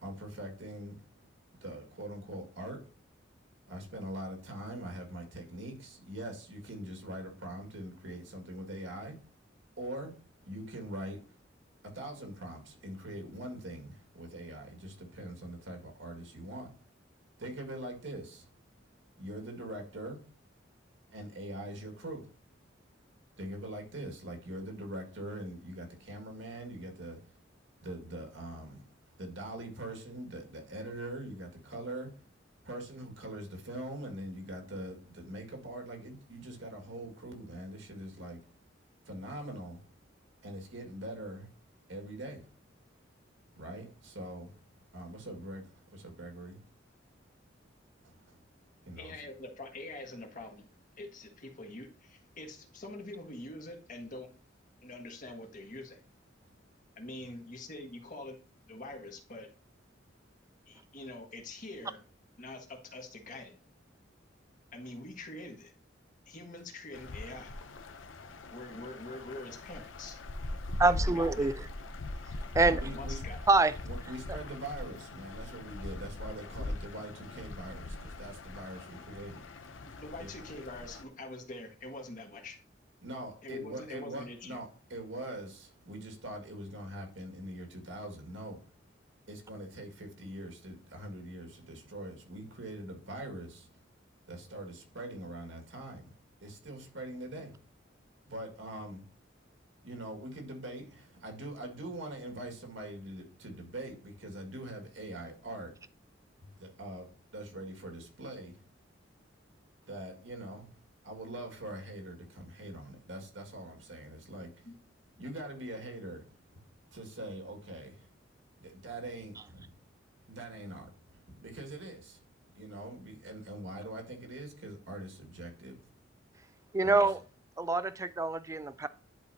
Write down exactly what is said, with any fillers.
I'm perfecting the quote-unquote art. I spend a lot of time. I have my techniques. Yes, you can just write a prompt and create something with A I, or you can write a thousand prompts and create one thing with A I. It just depends on the type of artist you want. Think of it like this. You're the director and A I is your crew. Think of it like this, like you're the director and you got the cameraman, you got the the the um the dolly person, the, the editor, you got the color person who colors the film, and then you got the, the makeup art. Like it, you just got a whole crew, man. This shit is like phenomenal, and it's getting better every day, right? So, um, what's up, Greg? What's up, Gregory? You know, A I isn't the pro- A I isn't the problem. It's the people you. It's some of the people who use it and don't understand what they're using. I mean, you say you call it the virus, but you know it's here. Now it's up to us to guide it. I mean, we created it. Humans created A I. We're we're we're, we're its parents. Absolutely. And we, we, hi. We spread the virus, man. That's what we did. That's why they call it the Y two K virus, because that's the virus we created. The Y two K virus, I was there. It wasn't that much. No, it, it wasn't. It, it wasn't. Was, no, it was. We just thought it was going to happen in the year two thousand. No, it's going to take fifty years to one hundred years to destroy us. We created a virus that started spreading around that time. It's still spreading today. But um, you know, we could debate. I do. I do want to invite somebody to, to debate because I do have A I art that, uh, that's ready for display. That, you know, I would love for a hater to come hate on it. That's that's all I'm saying. It's like, you got to be a hater to say, okay, th- that ain't that ain't art, because it is, you know. And, and why do I think it is? Because art is subjective. You know, a lot of technology in the past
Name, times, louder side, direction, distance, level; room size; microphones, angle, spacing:
voice 1, 0.0-2.9 3.7-9.3 9.8-11.3 11.8-16.8 17.4-18.5 19.2-20.3 21.1-22.3 23.4-27.3 27.8-32.2 32.6-38.6 39.1-39.9 40.4-41.6 41.9-42.5 43.5-46.7 48.0-48.4 48.8-49.3 56.4-56.5 57.2-57.3 68.1-68.4 72.6-73.2 73.8-79.5 80.2-80.3 83.0-88.7 89.3-93.8 94.3-97.6 98.3-99.0 99.8-105.8 106.4-108.7 109.9-110.7 111.0-114.7 115.2-118.1 118.6-119.7 120.2-125.9 126.8-127.1, right 1 dB, 85° right, 2.0 m, -43 dB
voice 2, 49.0-50.7 50.9-54.3 54.8-56.1 57.0-58.4 58.6-59.5 60.7-62.0 62.4-63.6 64.7-65.7 66.3-67.6 68.5-70.2 70.8-71.5 72.8-73.4 79.9-82.6 83.4-84.6 114.6-114.8, left 2 dB, 45° left, 1.5 m, -45 dB
sound 1, 66.9-81.0, left 2 dB, 85° left, 0.7 m, -41 dB
voice 3, 70.8-71.6 72.5-72.8 73.5-73.7 126.7-127.2 127.6-128.9, right 3 dB, 15° right, 0.3 m, -26 dB
10.5 x 4.3 x 2.8 m
head